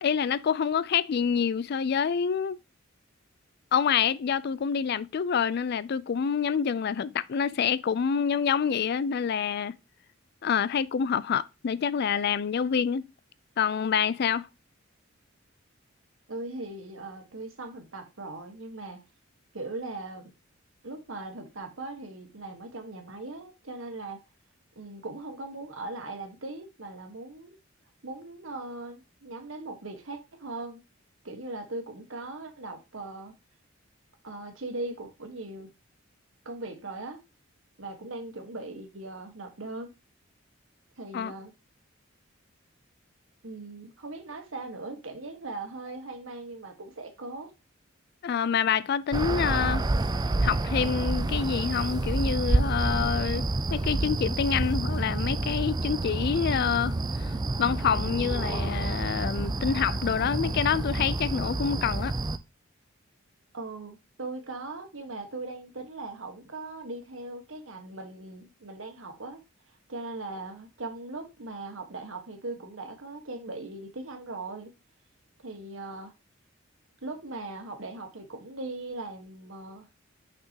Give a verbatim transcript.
Ý là nó cũng hông có khác gì nhiều so với ở ngoài á, do tui cũng đi làm trước rồi nên là tui cũng nhắm chừng là thực tập nó sẽ cũng giống giống vậy á, nên là, ờ, thấy cũng hợp hợp để chắc là làm giáo viên á. Còn bà sao? Tôi thì, ờ, tôi xong thực tập rồi, nhưng mà, kiểu là, lúc mà thực tập á thì làm ở trong nhà máy á, cho nên là, ừm, cũng hông có muốn ở lại làm tiếp mà là muốn muốn, ơ, nhắm đến một việc khác hơn. Kiểu như là, tôi cũng có đọc, ờ, ờ, gi đi của của nhiều công việc rồi á, và cũng đang chuẩn bị, ờ, nộp đơn. Thì, Ờ. ờ ừm, không biết nói sao nữa, cảm giác là hơi hoang mang nhưng mà cũng sẽ cố. Ờ, mà bà có tính, ơ, học thêm cái gì hông? Kiểu như, ơ, mấy cái chứng chỉ tiếng Anh hoặc là mấy cái chứng chỉ, ơ, văn phòng như là tin học đồ đó, mấy cái đó tui thấy chắc nữa cũng cần á. Ừ, tôi có, nhưng mà tôi đang tính là hổng có đi theo cái ngành mình mình đang học á. Cho nên là trong lúc mà học đại học thì tôi cũng đã có trang bị tiếng Anh rồi. Thì, ờ, lúc mà học đại học thì cũng đi làm, ờ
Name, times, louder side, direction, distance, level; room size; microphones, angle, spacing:
voice 1, 0.0-2.6 3.7-9.7 10.4-13.1 13.6-14.5 41.1-41.3 48.2-49.9 50.4-62.2, left 7 dB, 55° left, 0.4 m, -27 dB
voice 2, 16.3-19.0 19.5-20.3 20.8-24.2 24.7-27.6 28.0-30.8 31.2-33.3 34.2-35.7 36.4-37.2 37.8-39.9 41.0-41.5 43.4-47.5 63.5-69.4 69.9-74.7 75.4-76.1 77.0-79.9, right 2 dB, 80° right, 1.5 m, -39 dB
sound 1, 49.1-62.4, right 2 dB, 20° right, 0.4 m, -28 dB
5.9 x 5.6 x 2.8 m
head